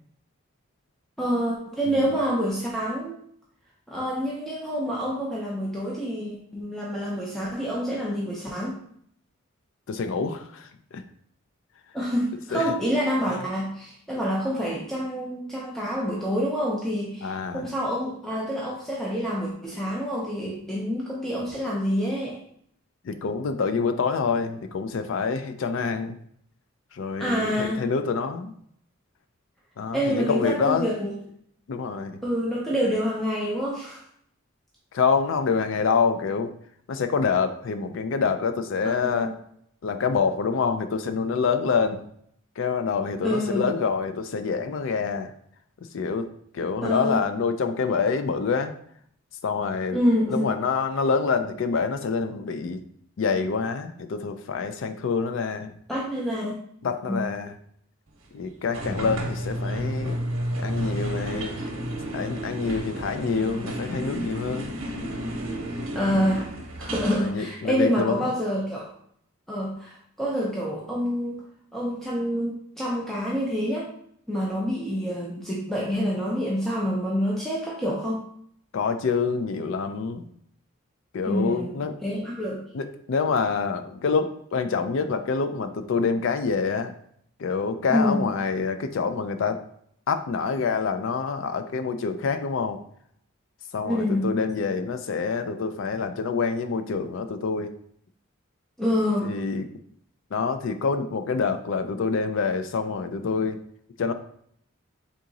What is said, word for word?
Ờ, thế nếu mà buổi sáng ờ, những những hôm mà ông không phải làm buổi tối thì làm mà làm buổi sáng thì ông sẽ làm gì buổi sáng? Tôi sẽ ngủ. Tôi Không, sẽ... ý là đang bảo là đang bảo là không phải chăm chăm cá vào buổi tối đúng không? Thì hôm À, sau ông à, tức là ông sẽ phải đi làm buổi, buổi sáng đúng không? Thì đến công ty ông sẽ làm gì ấy? thì cũng tương tự như bữa tối thôi, thì cũng sẽ phải cho nó ăn, rồi thay, thay À, nước tụi nó. Đó thì ê mà những công tính việc ra công đó. việc Đúng rồi. ừ nó cứ đều đều hàng ngày đúng không? Không, nó không đều hàng ngày đâu, kiểu nó sẽ có đợt, thì một cái cái đợt đó tôi sẽ À, làm cá bột rồi đúng không, thì tôi sẽ nuôi nó lớn lên. Cái bắt đầu thì tụi nó sẽ lớn ừ, rồi tôi sẽ giãn nó ra. Tôi sẽ kiểu kiểu hồi đó ờ, là nuôi trong cái bể bự á, xong rồi ừ, lúc mà ừ, nó nó lớn lên thì cái bể nó sẽ lên bị dày quá, thì tôi thường phải sang thưa nó ra, tách nó ra. tách nó Ừ. ra. Thì cá càng lớn thì sẽ phải ăn nhiều này, ăn, ăn nhiều thì thải nhiều, phải thay nước nhiều hơn. Ờ, Rồi là, việc- là ê nhưng việc thì mà có bao vẫn... giờ kiểu ờ có bao giờ kiểu ông ông chăm chăm cá như thế nhá mà nó bị ờ, dịch bệnh hay là nó bị làm sao mà, mà nó chết các kiểu không? Có chứ, nhiều lắm. Ừ, Kiểu nó... thế áp lực. N- nếu mà cái lúc quan trọng nhất là cái lúc mà tụi tôi đem cá về á, kiểu cá ở Ừ, ngoài cái chỗ mà người ta ấp nở ra là nó ở cái môi trường khác đúng không, xong ừ, rồi tụi tôi đem về nó sẽ tụi tôi phải làm cho nó quen với môi trường của tụi tôi. ừ, Thì đó, thì có một cái đợt là tụi tôi đem về xong rồi tụi tôi cho nó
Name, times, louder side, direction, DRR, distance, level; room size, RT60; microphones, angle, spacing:
voice 1, 1.2-3.2 3.9-8.8 11.9-22.4 27.2-27.8 29.9-31.2 32.2-34.0 38.8-39.3 43.2-43.7 46.8-47.2 49.9-50.5 55.9-56.6 57.1-57.2 58.9-59.1 65.9-66.5 66.8-68.9 69.5-71.4 71.7-73.9 74.3-78.2 81.2-81.8 82.0-82.6 87.9-88.2 93.8-94.2 98.8-99.3, equal, ahead, -5 dB, 0.5 m, -27 dB
voice 2, 9.9-11.0 12.5-12.7 17.2-17.7 23.0-26.2 26.9-28.5 29.8-30.9 31.7-32.2 34.9-36.5 36.9-39.3 39.8-42.0 42.6-45.3 45.9-46.3 46.5-48.7 49.4-50.0 50.3-52.8 53.2-55.7 56.8-57.5 58.3-60.2 60.6-61.6 62.1-64.7 66.1-66.2 67.2-68.2 78.7-80.3 81.1-82.0 82.7-86.9 87.4-89.6 90.1-92.8 93.7-97.7 99.2-99.7 100.3-103.6 104.0-104.1, left 5 dB, 65° left, 9 dB, 0.4 m, -26 dB
sound 1, 58.7-67.3, right 1 dB, 80° right, 0.9 m, -31 dB
3.6 x 2.9 x 3.8 m, 0.67 s
head